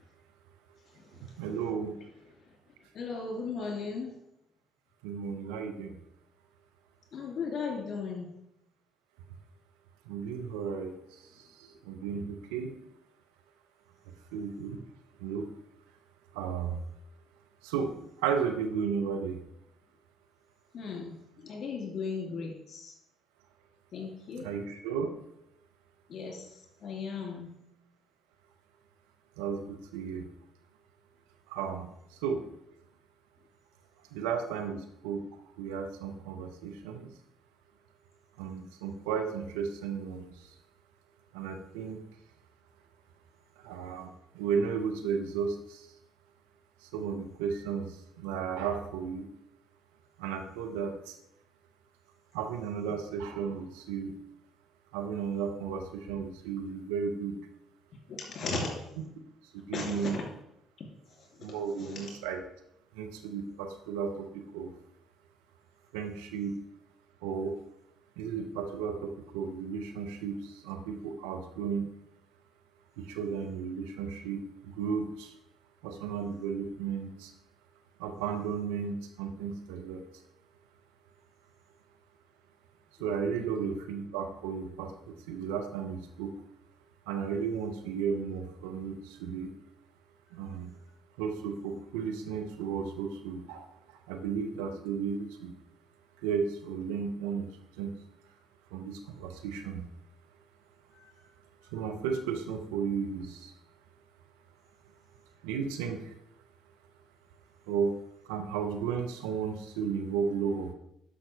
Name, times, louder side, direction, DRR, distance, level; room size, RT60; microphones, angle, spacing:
voice 1, 0.9-1.4 2.4-4.2 7.1-8.3 20.7-22.9 23.9-24.5 26.1-27.5 58.1-58.9 59.7-60.3 60.8-62.1 83.4-83.5 100.9-101.1, left 4 dB, 50° left, 0 dB, 2.9 m, -38 dB
voice 2, 1.4-1.9 5.0-6.0 10.1-12.7 14.3-14.8 15.2-15.5 16.3-16.8 17.6-17.9 18.2-19.4 24.4-25.1 29.4-30.3 31.5-32.4 34.1-35.3 35.6-37.1 38.4-40.3 41.3-42.0 43.6-45.9 46.8-49.3 50.2-51.1 52.3-54.2 54.9-57.4 58.5-58.6 59.5-60.2 61.4-62.4 62.9-64.8 65.9-66.6 67.2-67.6 68.2-71.9 73.0-75.3 75.8-77.3 78.0-80.0 83.0-86.3 87.1-89.5 90.3-90.7 91.2-95.6 96.2-97.9 98.7-99.8 101.7-103.5 105.4-106.0 107.7-107.9 108.3-110.7, right 6 dB, 75° right, 5 dB, 0.8 m, -34 dB
11.5 x 5.6 x 3.4 m, 0.79 s
hypercardioid pair, 50°, 0 cm